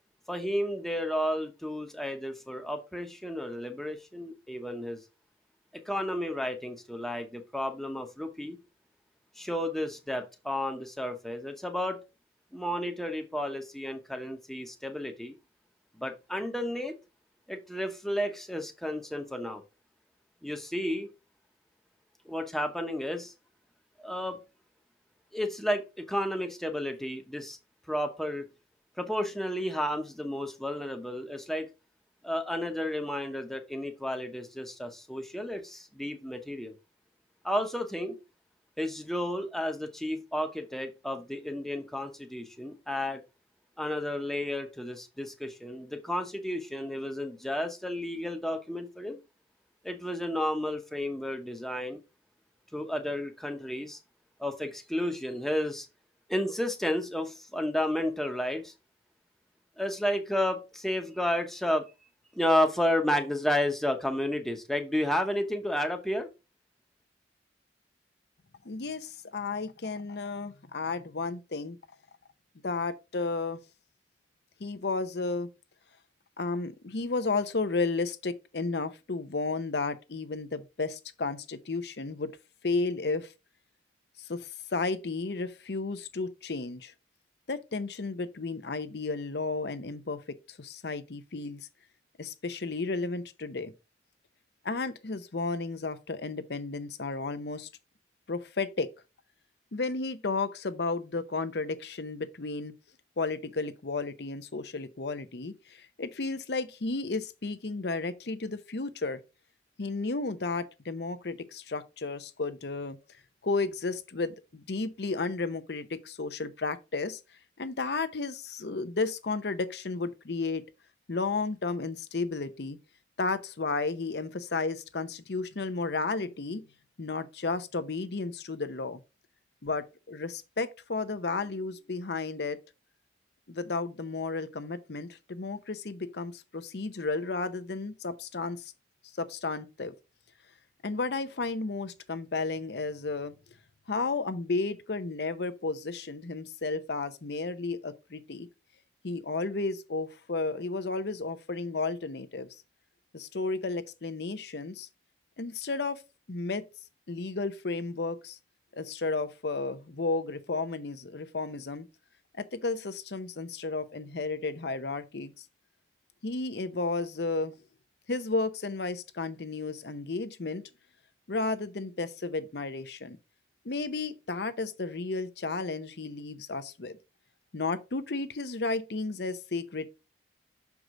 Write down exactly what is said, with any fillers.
For him, they're all tools either for oppression or liberation. Even his economy writings, too, like The Problem of Rupee, show this depth on the surface. It's about monetary policy and currency stability, but underneath, it reflects his concern for now. You see, what's happening is uh, it's like economic stability. This proper proportionally harms the most vulnerable. It's like uh, another reminder that inequality is just as social, it's deep material. I also think his role as the chief architect of the Indian Constitution add another layer to this discussion. The Constitution, it wasn't just a legal document for him, it was a normal framework designed to other countries of exclusion. His insistence of fundamental rights is like uh, safeguards uh, uh, for marginalized uh, communities. Like, do you have anything to add up here? Yes, I can uh, add one thing that uh, he was uh, um, he was also realistic enough to warn that even the best constitution would fail if society refused to change. That tension between ideal law and imperfect society feels especially relevant today. And his warnings after independence are almost prophetic when he talks about the contradiction between political equality and social equality. It feels like he is speaking directly to the future. He knew that democratic structures could uh, coexist with deeply undemocratic social practice, and that his uh, this contradiction would create long-term instability. That's why he emphasized constitutional morality, not just obedience to the law but respect for the values behind it. Without the moral commitment, democracy becomes procedural rather than substance, substantive. And what I find most compelling is uh, how Ambedkar never positioned himself as merely a critic. He always offer he was always offering alternatives, historical explanations instead of myths, legal frameworks instead of uh, vogue reformism, reformism, ethical systems instead of inherited hierarchies. He was uh, his works advised continuous engagement rather than passive admiration. Maybe that is the real challenge he leaves us with. Not to treat his writings as sacred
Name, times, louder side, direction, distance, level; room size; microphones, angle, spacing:
voice 1, 0.3-5.0 5.7-8.6 9.4-12.0 12.5-15.3 16.0-17.0 17.5-19.6 20.4-21.1 22.3-23.3 24.0-24.4 25.3-27.6 27.9-28.5 29.0-31.7 32.2-36.7 37.4-38.1 38.8-43.2 43.8-49.2 49.8-52.0 52.7-54.0 54.4-55.9 56.3-58.7 59.8-61.8 62.3-66.3, left 1 dB, ahead, 0.9 m, -32 dB
voice 2, 68.6-71.8 72.6-73.6 74.6-75.5 76.4-82.3 82.6-83.3 84.2-86.9 87.5-91.7 92.2-93.7 94.6-97.7 98.3-98.9 99.7-102.7 103.2-109.2 109.8-113.0 113.4-117.2 117.6-120.6 121.1-122.8 123.2-126.7 127.0-129.0 129.6-132.6 133.5-138.7 139.2-139.9 140.8-143.3 143.9-148.5 149.0-152.5 153.1-154.9 155.4-156.0 156.3-156.6 157.1-158.4 158.7-161.9 162.4-165.4 166.2-167.5 168.1-170.6 171.3-173.2 173.6-177.0 177.5-179.9, left 3 dB, 65° left, 0.7 m, -33 dB
6.6 x 4.7 x 3.8 m
head